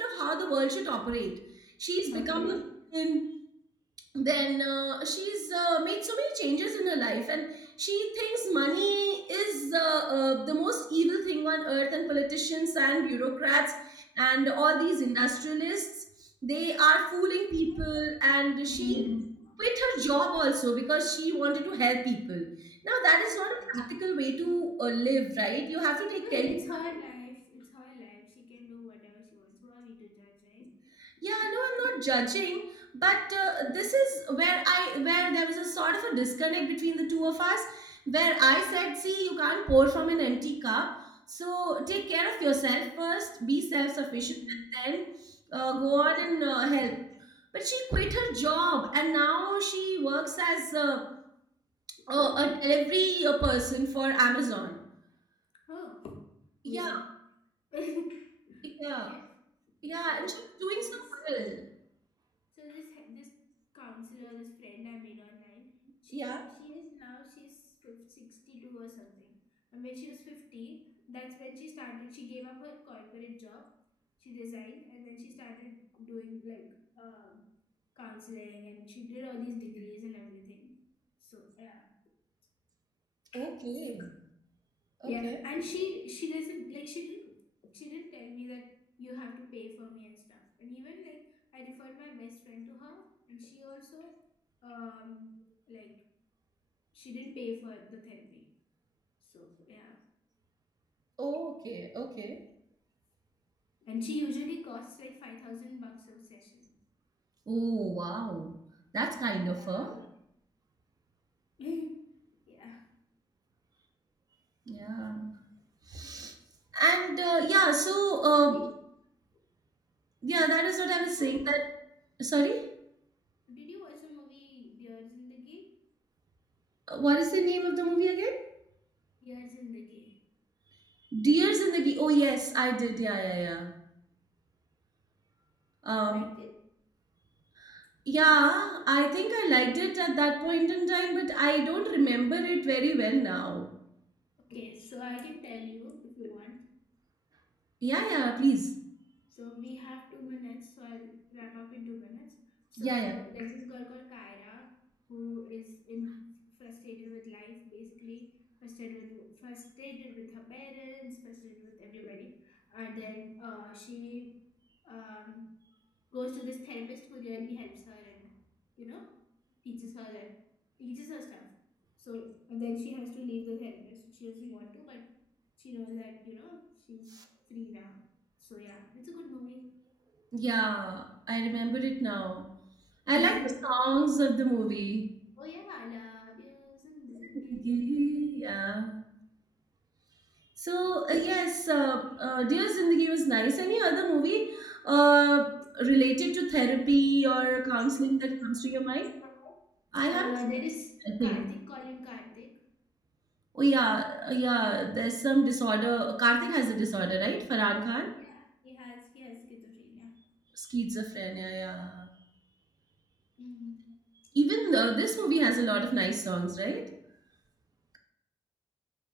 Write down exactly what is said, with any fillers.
of how the world should operate. She's become a Okay. villain, then uh, she's uh, made so many changes in her life, and she thinks money is uh, uh, the most evil thing on earth, and politicians and bureaucrats and all these industrialists, they are fooling people, and she Hmm. quit her job also because she wanted to help people. Now that is not a practical way to uh, live, right? You have to take No, care. it's her life. It's her life. She can do whatever she wants. Who are we to judge, right? Yeah, no, I'm not judging, but uh, this is where I where there was a sort of a disconnect between the two of us, where I said, "See, you can't pour from an empty cup. So take care of yourself first, be self-sufficient, and then uh, go on and uh, help." But she quit her job, and now she works as uh, a, a delivery uh, person for Amazon. Oh, Yeah, yeah. yeah, Okay. yeah, and she's So doing so this well. so this this counselor, this friend I made online, she Yeah. she is now she's fif- sixty-two or something. And when she was fifty, that's when she started. She gave up her corporate job. She resigned, and then she started doing like um counseling, and she did all these degrees and everything. So yeah. Okay. Yeah, Okay. and she she doesn't like she didn't she didn't tell me that you have to pay for me and stuff. And even like I referred my best friend to her, and she also um like she didn't pay for the therapy. So yeah, Oh, okay. Okay. and she usually costs like five thousand bucks a session. Oh, wow. That's kind of her. Yeah. Yeah. And uh, yeah, so uh, Did yeah, that is what I was saying. That sorry, did you watch the movie Dear Zindagi? Uh, what is the name of the movie again? Dear Zindagi. Dear Zindagi. Oh yes, I did. Yeah, yeah, yeah. You liked Um, it? yeah, I think I liked it at that point in time, but I don't remember it very well now. Okay, so I can tell you if you want. Yeah, yeah, please. So we have two minutes, so I'll wrap up in two minutes. Yeah, So yeah. there's this girl called Kyra who is in frustrated with life, basically frustrated with frustrated with her parents, frustrated with everybody, and then uh, she um, goes to this therapist who really helps her and you know teaches her that teaches her stuff. So and then she has to leave the therapist. She doesn't want to, but she knows that you know she's free now. So yeah, it's a good movie. Yeah, I remember it now. I like the songs of the movie. Oh yeah, I love you, Zindagi. Yeah. So uh, yes, uh, uh, Dear Zindagi was nice. Any other movie uh, related to therapy or counseling that comes to your mind? I haven't Uh, there seen is it, I think. Karthik calling Karthik. Oh yeah, uh, yeah. There's some disorder. Karthik has a disorder, right? Farhan Khan, Yeah, he has he has schizophrenia. schizophrenia. Yeah. Mm-hmm. Even uh, this movie has a lot of nice songs, right?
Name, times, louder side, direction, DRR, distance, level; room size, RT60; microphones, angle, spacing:
voice 1, 0.0-1.4 1.8-2.6 2.9-3.2 4.1-15.9 16.4-19.0 19.6-22.5 22.8-26.5 31.2-40.9 41.3-44.3 44.7-45.0 45.5-47.0 47.5-51.0 52.1-54.8 56.6-57.0 58.8-59.1 59.8-61.6 66.1-66.5 83.3-84.1 101.2-102.4 107.5-108.5 108.9-110.0 114.7-115.3 115.9-116.3 116.7-118.6 120.2-121.6 122.2-122.7 126.9-128.4 131.1-133.7 135.8-136.2 137.6-143.7 147.8-148.7 152.8-153.1 180.3-182.4 183.1-183.3 183.6-185.1 187.5-189.0 190.6-199.0 199.9-200.3 201.2-201.4 203.5-208.1 210.6-212.1 214.3-216.8, right 3 dB, 45° right, 5 dB, 0.3 m, -28 dB
voice 2, 2.1-2.6 18.7-19.5 23.3-23.4 26.2-30.7 44.2-44.7 46.8-46.9 55.7-56.2 56.6-57.1 57.7-59.3 60.0-60.4 60.7-61.3 62.6-63.3 63.7-65.8 66.0-69.4 69.7-70.8 71.1-73.7 74.2-77.4 78.0-80.8 81.2-81.9 83.3-83.5 85.1-87.3 87.7-88.7 89.0-91.2 91.5-94.1 94.6-95.3 95.7-96.0 96.9-98.4 99.3-100.0 103.8-106.7 109.4-110.1 111.6-112.0 112.5-112.9 118.1-118.6 120.9-121.4 123.5-125.7 129.2-130.2 136.1-136.5 144.5-146.7 149.3-152.3 152.7-154.7 155.1-156.3 156.6-164.4 164.8-165.5 166.1-168.3 168.8-169.1 169.6-170.3 170.8-171.5 172.0-175.1 175.6-176.6 176.9-177.2 177.5-178.0 178.4-179.8 183.1-183.6 185.4-188.2 190.8-191.0 197.7-198.1 199.2-199.5 200.0-200.9 201.2-202.6 208.2-210.2 213.4-213.9, left 3 dB, 80° left, 3 dB, 0.4 m, -43 dB
2.9 x 2.2 x 2.4 m, 0.75 s
cardioid pair, 65°, 9 cm